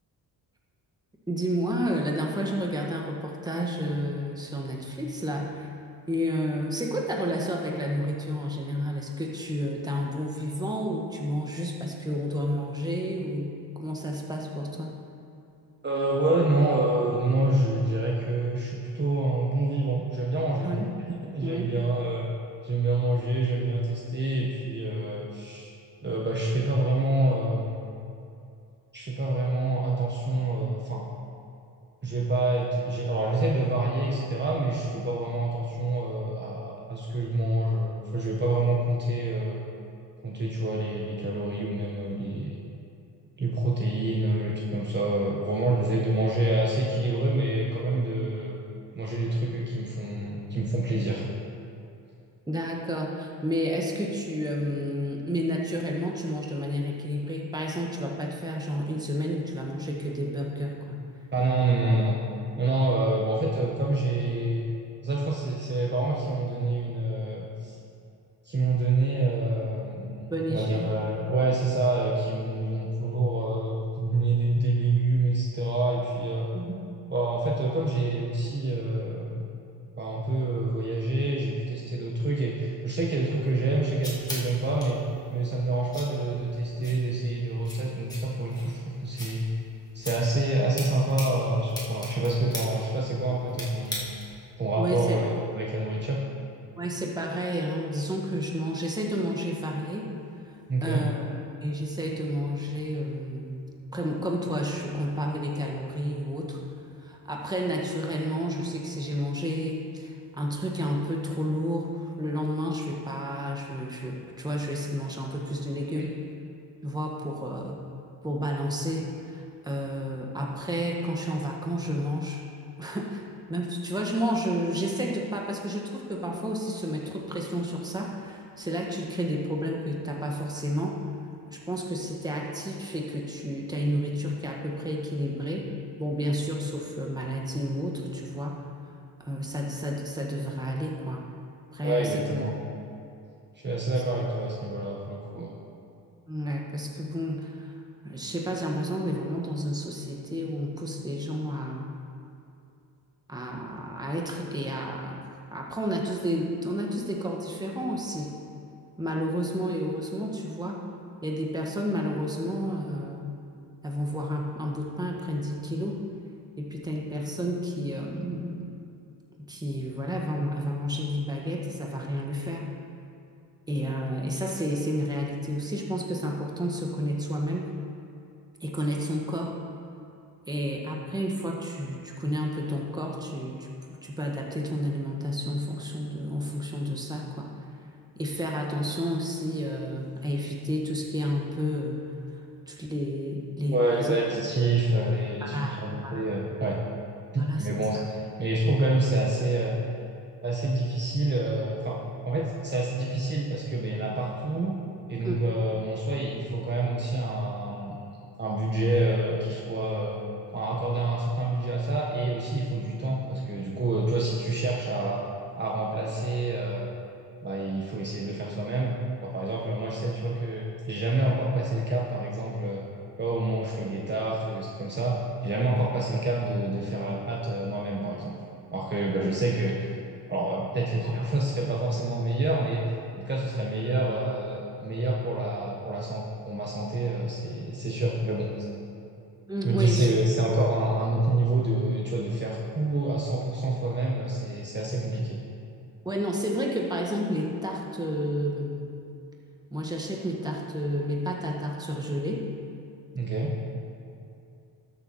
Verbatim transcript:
Dis-moi, heu, la dernière fois, j'ai regardé un reportage, heu, sur Netflix là et heu, c'est quoi ta relation avec la nourriture en général? Est-ce que tu, heu, tu es un bon vivant ou tu manges juste parce qu'on doit manger ou comment ça se passe pour toi? Euh, ouais, non, euh, moi je dirais que je suis plutôt un bon vivant. J'aime bien manger. Ouais, J'aime ouais, bien, euh, j'aime bien manger, j'aime bien tester. Et puis, euh, euh, bah, je fais pas vraiment, euh, je fais pas vraiment attention. euh, Enfin, je vais pas être. j'ai- Alors, j'essaie de varier, et cetera. Mais je fais pas vraiment attention euh, à, à ce que je mange. Enfin, je vais pas vraiment compter, euh, compter, tu vois, les, les calories ou même euh, les les protéines, euh, les trucs comme ça. Euh, Vraiment, j'essaye de manger assez équilibré, mais quand même de manger des trucs qui me font, qui me font plaisir. d'accord. Mais est-ce que tu, hem, mais naturellement, tu manges de manière équilibrée? Par exemple, tu vas pas te faire genre une semaine où tu vas manger que des burgers, quoi? Ah non, non, non, non. Non, non, euh, bon, en fait, euh, comme j'ai... Ça, je pense que c'est c'est mes parents qui m'ont donné une... euh, qui m'ont donné, euh, Bonne on va dire, hygiène? euh, ouais, c'est ça, euh, qui nous ont toujours euh, donné des, des légumes, et cetera. Et puis, euh, Mmh. bah, en fait, euh, comme j'ai aussi... euh, bah, un peu euh, voyager, j'ai pu tester d'autres trucs et je sais qu'il y a des trucs que j'aime, je sais qu'il y a des trucs que j'aime pas, mais, mais ça me dérange pas de, de tester, d'essayer des recettes. Donc ça, pour le coup, je trouve que c'est c'est assez, assez sympa euh, sur ce point-là. Je sais pas ce que t'en- je sais pas c'est quoi un peu ton, ton Ouais, rapport c'est euh, avec la nourriture. ouais, c'est pareil, hein. Disons que je mange j'essaie de manger varié. Euh, Ok. et j'essaye de manger euh, comme, comme toi, je compte pas les calories ou autre. Après, naturellement, je sais que si j'ai mangé un truc un peu trop lourd, le lendemain, je vais pas, je, vais- je, tu vois, je vais essayer de manger un peu plus de légumes, tu vois, pour, euh, pour balancer. Euh, après, quand je suis en vacances, je mange. Même, tu vois, je mange, euh, j'essaie de pas, parce que je trouve que parfois aussi se mettre trop de pression sur ça, c'est là que tu crées des problèmes que tu n'as pas forcément. Je pense que si tu es actif et que tu as une nourriture qui est à peu près équilibrée, bon, bien sûr, sauf euh, maladie ou autre, tu vois, euh, ça, ça, ça devrait aller, quoi. Après, euh, Ouais, c'est comme... exactement. Je suis assez d'accord avec toi à ce niveau-là, pour le coup. Ouais, parce que bon, je sais pas, j'ai l'impression qu'on est vraiment dans une société où on pousse les gens à à, à être et à... Après, on a tous des, on a tous des corps différents aussi. Malheureusement et heureusement, tu vois, il y a des personnes, malheureusement, euh, elles vont voir un, un bout de pain, elles prennent dix kilos. Et puis, tu as une personne qui, euh, qui voilà, elle va, elle va manger dix baguettes et ça va rien lui faire. Et, euh, et ça, c'est, c'est une réalité aussi. Je pense que c'est important de se connaître soi-même et connaître son corps. Et après, une fois que tu, tu connais un peu ton corps, tu, tu, tu peux adapter ton alimentation en fonction de, en fonction de ça, quoi. Et faire attention aussi euh, à éviter tout ce qui est un peu, euh, toutes les, les, Ouais, par les exemple, additifs, euh, les, les sucres voilà, rajoutés. voilà, euh, ouais. voilà, Mais c'est bon, c'est- ça. mais je trouve quand même que c'est assez. euh, assez difficile. euh, Enfin, en fait, c'est assez difficile parce que ben, il y en a partout. Et donc, Mm. euh, en soi, il faut quand même aussi un, un budget euh, qui soit. euh, Enfin, accorder un certain budget à ça. Et aussi, il faut du temps. Parce que du coup, euh, toi, si tu cherches à, à remplacer, euh, bah, il faut essayer de le faire soi-même. Genre, par exemple, moi, je sais, tu vois, que j'ai jamais encore passé le cap, par exemple, euh, tu vois, au moment où je fais des tartes ou des trucs comme ça, j'ai jamais encore passé le cap de, de faire la pâte euh, moi-même, par exemple. Alors que bah, je sais que alors, euh, peut-être les premières fois, ce serait pas forcément meilleur, mais en tout cas, ce serait meilleur, euh, meilleur pour la, pour la san- pour ma santé, euh, c'est, c'est sûr. Mais bon, je Mm, me dis, oui, je- c'est, c'est encore un, un autre niveau de, tu vois, de faire tout à cent pour cent soi-même, c'est, c'est assez compliqué. ouais, non, c'est vrai que par exemple, les tartes, euh, moi j'achète mes tartes, euh, mes pâtes à tarte surgelées. Ok.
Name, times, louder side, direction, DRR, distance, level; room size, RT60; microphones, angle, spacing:
voice 1, 1.3-5.7 6.1-14.9 20.6-20.9 21.4-21.7 52.5-61.0 70.3-70.9 76.5-76.8 94.8-95.2 96.8-100.1 100.8-103.6 103.9-106.6 107.0-116.1 116.8-117.8 118.2-122.4 122.8-131.1 131.5-135.7 136.0-138.6 139.2-141.2 141.7-142.4 146.3-147.7 148.0-151.9 153.3-155.2 155.5-158.4 159.0-160.8 161.2-163.4 163.8-166.0 166.6-168.7 169.4-172.7 173.7-177.7 178.6-179.6 180.5-183.7 184.0-187.5 188.1-192.0 192.7-194.2 195.4-195.8 196.0-196.2 197.4-198.0 205.2-205.4 239.5-240.1 246.0-248.9 249.7-252.4, equal, 10° right, 0 dB, 1.6 m, -31 dB
voice 2, 15.8-20.7 21.3-22.3 22.6-25.7 26.0-28.0 28.9-31.0 32.0-39.6 40.2-42.6 43.4-48.6 49.0-51.3 61.3-62.2 62.6-64.7 65.0-67.8 68.4-76.5 77.1-79.4 80.0-85.0 85.3-89.5 89.9-94.1 94.6-96.2 100.7-101.1 116.0-116.1 141.8-142.6 143.6-145.5 193.7-196.8 197.3-199.8 200.4-204.8 205.1-208.0 208.4-210.2 210.5-215.2 215.5-216.9 217.4-219.0 219.2-222.8 223.2-228.3 228.7-229.9 230.3-238.5 239.6-245.4 253.1-253.5, right 2 dB, 25° right, -2 dB, 1.3 m, -27 dB
sound 1, 83.4-94.5, left 1 dB, 10° left, 2.6 m, -41 dB
12.5 x 7.5 x 4.3 m, 2.6 s
cardioid pair, 85°, 41 cm